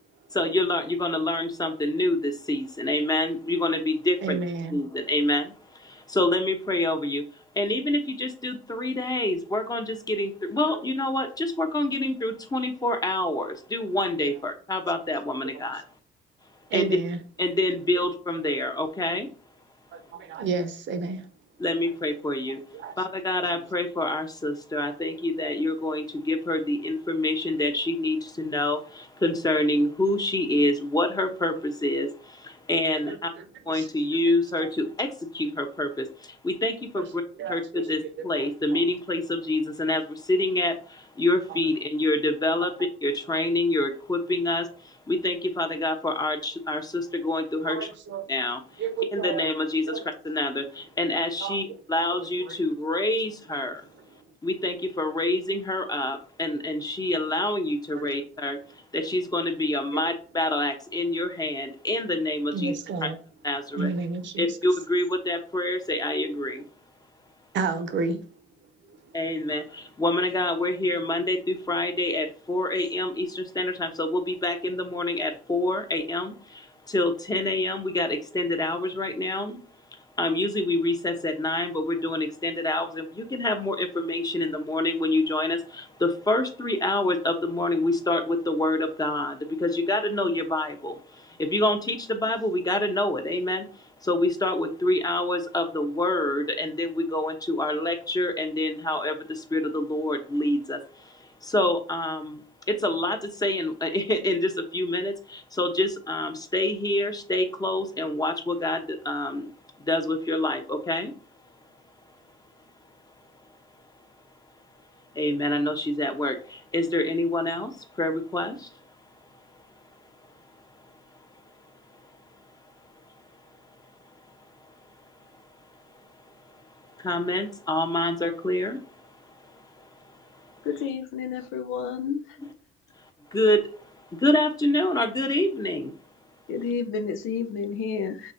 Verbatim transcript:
So you're learn, you're going to learn something new this season. Amen. You're going to be different Amen. This season. Amen. So let me pray over you. And even if you just do three days, work on just getting through. Well, you know what? Just work on getting through twenty-four hours. Do one day first. How about that, woman of God? And, Amen. Then, and then build from there, okay? Yes, amen. Let me pray for you. Father God, I pray for our sister. I thank you that you're going to give her the information that she needs to know concerning who she is, what her purpose is, and how you're going to use her to execute her purpose. We thank you for bringing her to this place, the meeting place of Jesus. And as we're sitting at your feet and you're developing, you're training, you're equipping us, we thank you, Father God, for our our sister going through her training now, in the name of Jesus Christ of Nazareth. And as she allows you to raise her, we thank you for raising her up, and, and she allowing you to raise her, that she's going to be a mighty battle axe in your hand, in the name of Jesus yes, Christ of Nazareth. Of if you agree with that prayer, say, I agree. I agree. Amen. Woman of God, we're here Monday through Friday at four a.m. Eastern Standard Time. So we'll be back in the morning at four a.m. till ten a.m. We got extended hours right now. Um, usually we recess at nine, but we're doing extended hours. And you can have more information in the morning when you join us. The first three hours of the morning, we start with the Word of God, because you got to know your Bible. If you're going to teach the Bible, we got to know it. Amen. So we start with three hours of the Word, and then we go into our lecture, and then however the Spirit of the Lord leads us. So um, it's a lot to say in, in just a few minutes. So just um, stay here, stay close, and watch what God um, does with your life, okay? Amen. I know she's at work. Is there anyone else? Prayer request? Comments? All minds are clear? Good evening, everyone. Good good afternoon or good evening. Good evening. It's evening here.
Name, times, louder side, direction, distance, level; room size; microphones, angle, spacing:
voice 1, 0.3-4.4 4.7-7.3 7.5-15.8 16.7-16.9 17.4-19.3 21.6-22.6 23.0-33.3 33.7-37.2 37.5-47.9 48.3-48.8 49.1-50.0 50.2-53.8 54.4-62.7 63.0-63.1 63.4-63.9 64.4-66.6 69.1-79.6 80.2-102.4 102.7-109.5 109.9-111.1 115.1-118.7 127.0-129.1 129.4-130.5 133.3-135.9, left 1 dB, 20° left, 0.9 m, -27 dB
voice 2, 4.2-4.8 10.7-10.8 15.5-15.6 16.7-17.2 19.9-21.3 22.7-22.9 23.5-23.6 32.9-33.9 34.2-34.7 37.0-37.1 37.4-38.8 47.6-48.3 48.8-49.5 49.8-50.1 51.4-51.8 52.1-52.6 57.9-58.1 59.9-60.0 62.5-63.2 63.7-64.6 67.5-68.2, right 4 dB, 70° right, 0.8 m, -32 dB
voice 3, 130.6-132.4 136.5-138.3, left 6 dB, 85° left, 0.6 m, -30 dB
5.9 x 3.3 x 2.7 m
cardioid pair, 90°, 20 cm